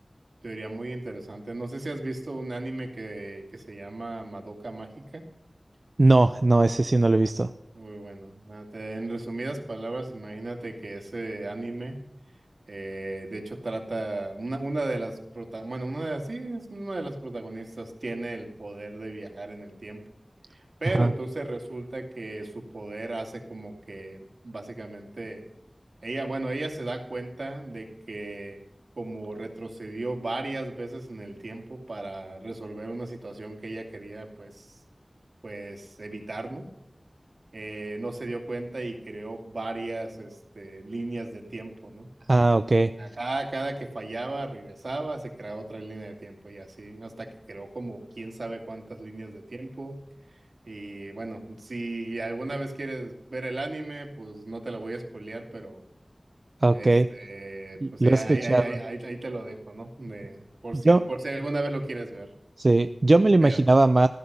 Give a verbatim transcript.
Teoría muy interesante. No sé si has visto un anime que, que se llama Madoka Mágica. No, no, ese sí no lo he visto. Muy bueno. Ah, te- En resumidas palabras, imagínate que ese anime, eh, de hecho, trata una, una de las prota- bueno, una de las, sí, es una de las protagonistas tiene el poder de viajar en el tiempo. Pero Ajá. entonces resulta que su poder hace como que básicamente ella, bueno, ella se da cuenta de que como retrocedió varias veces en el tiempo para resolver una situación que ella quería pues, pues evitar, ¿no? Eh, no se dio cuenta y creó varias este, líneas de tiempo, ¿no? Ah, ok. Cada, cada que fallaba, regresaba, se creaba otra línea de tiempo y así, hasta que creó como quién sabe cuántas líneas de tiempo. Y bueno, si alguna vez quieres ver el anime, pues no te lo voy a spoilear, pero Ok. este, pues Lo sí, he ahí, ahí- ahí- escuchado. ahí- ahí te lo dejo, ¿no? De- por si, por Yo, si alguna vez lo quieres ver. sí, yo me lo Pero, imaginaba más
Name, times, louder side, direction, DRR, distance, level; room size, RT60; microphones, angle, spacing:
voice 1, 0.4-5.2 7.7-12.0 12.7-20.0 20.5-25.4 26.0-28.6 29.0-34.8 35.4-36.7 37.5-42.1 43.0-50.0 50.7-55.8 56.7-62.3 63.4-63.6, right 2 dB, 85° right, 3 dB, 2.5 m, -35 dB
voice 2, 6.0-7.5 21.0-21.1 42.3-42.9 56.6-57.1 57.8-58.6 60.8-61.1 62.6-64.1, right 2 dB, 55° right, 10 dB, 0.5 m, -19 dB
15.5 x 12.5 x 6.8 m, 0.80 s
wide cardioid pair, 60°, 0 cm